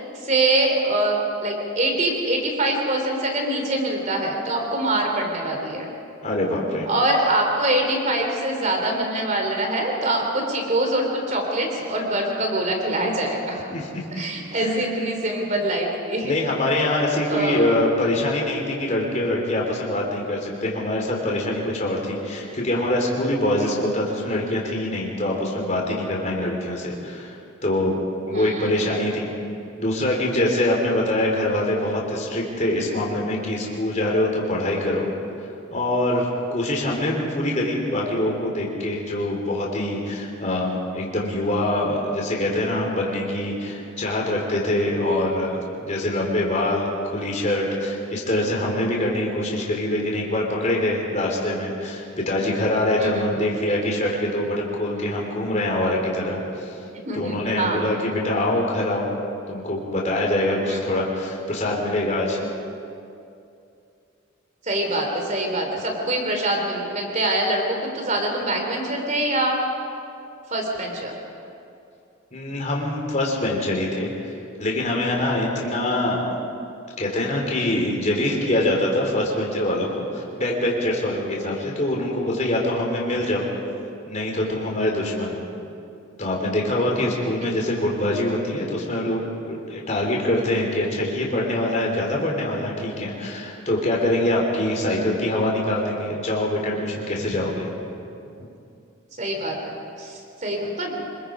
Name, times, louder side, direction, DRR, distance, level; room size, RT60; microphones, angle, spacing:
voice 1, 0.2-5.9 6.9-13.7 14.1-16.3 17.2-17.7 23.5-23.7 28.3-28.9 52.4-52.6 53.0-53.2 56.9-57.8 60.7-60.8 64.6-69.6 70.5-71.1 87.2-87.5 99.2-101.0, right 1 dB, 40° right, 2 dB, 3.3 m, -24 dB
voice 2, 6.2-6.9 13.7-14.0 14.6-14.9 16.2-27.3 27.6-27.9 28.3-29.3 29.8-35.1 35.7-56.7 57.1-59.1 59.5-62.4 72.3-74.1 74.6-76.3 77.0-83.4 84.1-85.4 86.2-97.7, left 1 dB, 35° left, -2 dB, 3.5 m, -24 dB
26.5 x 21.5 x 5.0 m, 2.6 s
head